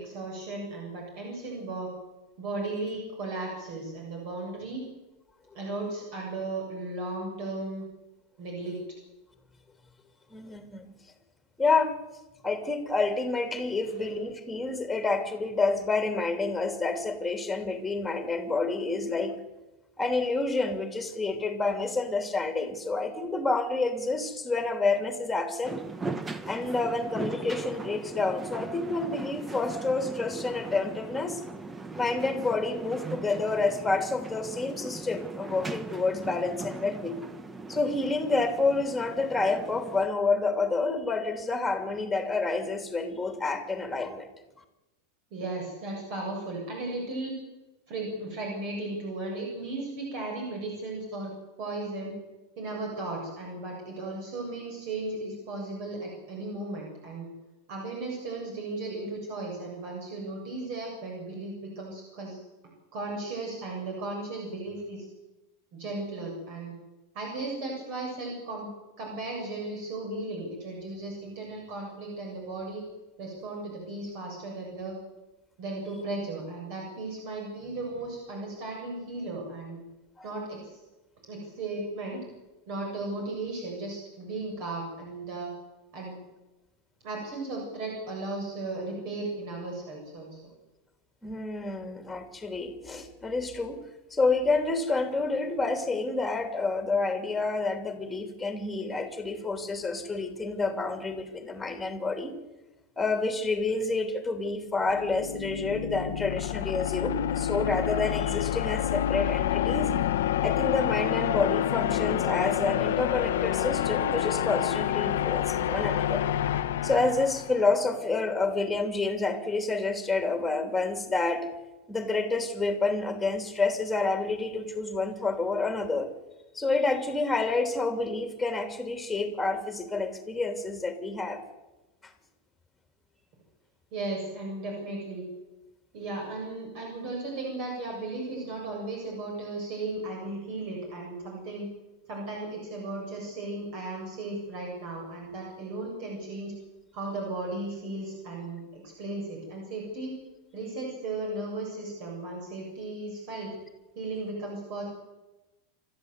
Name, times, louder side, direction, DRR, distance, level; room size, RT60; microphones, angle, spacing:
voice 1, 0.0-1.9 2.4-4.8 5.5-7.9 8.4-8.8 45.3-47.4 47.9-51.3 51.6-52.1 52.6-57.3 57.7-62.4 62.9-65.1 65.7-66.7 67.1-68.7 69.0-72.8 73.2-74.9 75.6-79.8 80.2-80.8 81.3-82.2 82.7-85.5 85.9-86.2 87.0-90.4 133.9-135.2 135.9-141.7 142.1-146.5 146.9-150.2 150.5-153.5 154.0-154.8, right 2 dB, 50° right, 0 dB, 7.6 m, -36 dB
voice 2, 10.3-10.9 11.6-12.0 12.4-19.3 20.0-25.8 26.5-31.4 31.9-37.2 37.7-44.3 80.2-80.3 91.2-93.8 94.1-102.3 103.0-109.9 110.4-116.2 116.8-121.5 121.9-126.1 126.5-131.4, left 3 dB, 5° left, 6 dB, 2.8 m, -29 dB
sound 1, 25.6-40.1, right 3 dB, 10° right, 0.9 m, -39 dB
sound 2, 104.7-117.8, left 11 dB, 90° left, 1.0 m, -28 dB
28.5 x 13.0 x 8.2 m, 1.1 s
supercardioid pair, 160°, 0 cm